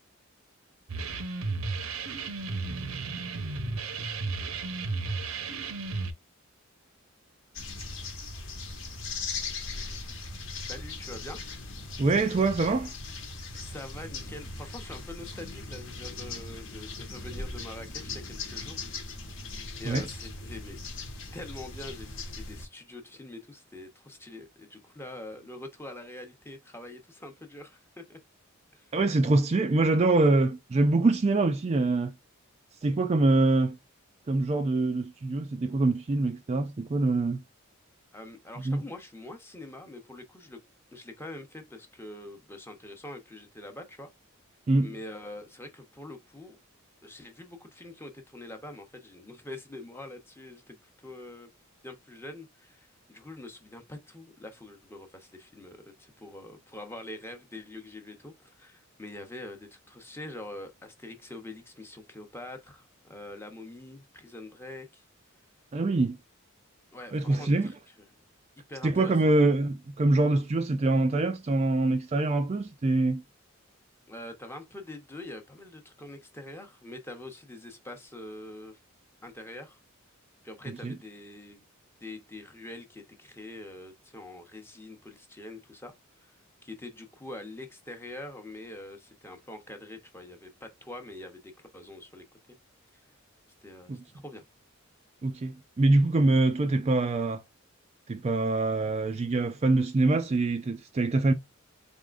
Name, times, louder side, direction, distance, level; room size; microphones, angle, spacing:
sound 1, 0.9-6.1, right 3 dB, 85° right, 0.8 m, -33 dB
sound 2, 7.5-22.6, left 3 dB, 65° left, 1.0 m, -39 dB
voice 1, 10.7-11.4 13.6-18.9 19.8-20.8 21.3-28.2 28.7-28.9 38.1-40.6 40.9-44.1 44.8-46.6 47.0-51.5 51.8-65.1 66.9-67.7 68.7-69.4 74.1-78.8 79.2-79.8 80.4-81.6 82.0-86.4 86.6-92.2 92.9-93.0 93.6-94.4, left 1 dB, 10° left, 0.8 m, -44 dB
voice 2, 12.0-12.9 19.8-20.1 28.9-32.1 32.8-33.8 34.3-37.4 38.6-38.8 44.7-44.9 65.7-66.2 67.1-67.7 68.8-73.2 80.7-80.9 93.9-94.0 95.2-97.4 98.1-101.3, right 2 dB, 30° right, 0.3 m, -24 dB
4.2 x 3.5 x 2.4 m
head